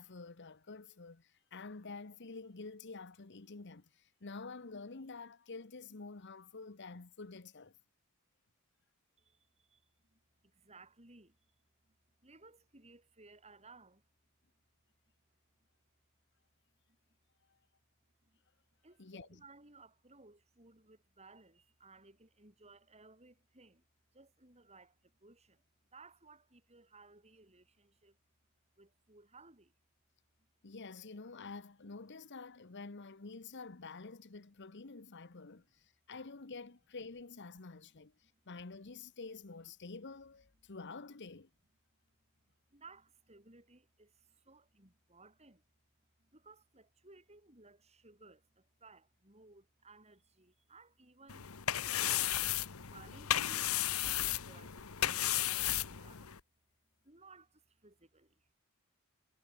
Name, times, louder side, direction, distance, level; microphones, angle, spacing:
voice 1, 0.0-7.7 19.0-19.4 30.6-41.5, left 3 dB, 55° left, 1.1 m, -49 dB
voice 2, 9.2-11.5 11.8-14.0 16.9-17.0 18.2-18.4 18.8-23.9 24.1-25.6 25.9-28.2 28.8-29.7 35.3-35.4 37.6-38.5 42.7-45.6 46.2-52.2 52.8-56.3 57.0-58.5, right 3 dB, 30° right, 6.3 m, -61 dB
sound 1, 51.3-56.4, left 12 dB, 75° left, 1.1 m, -34 dB
head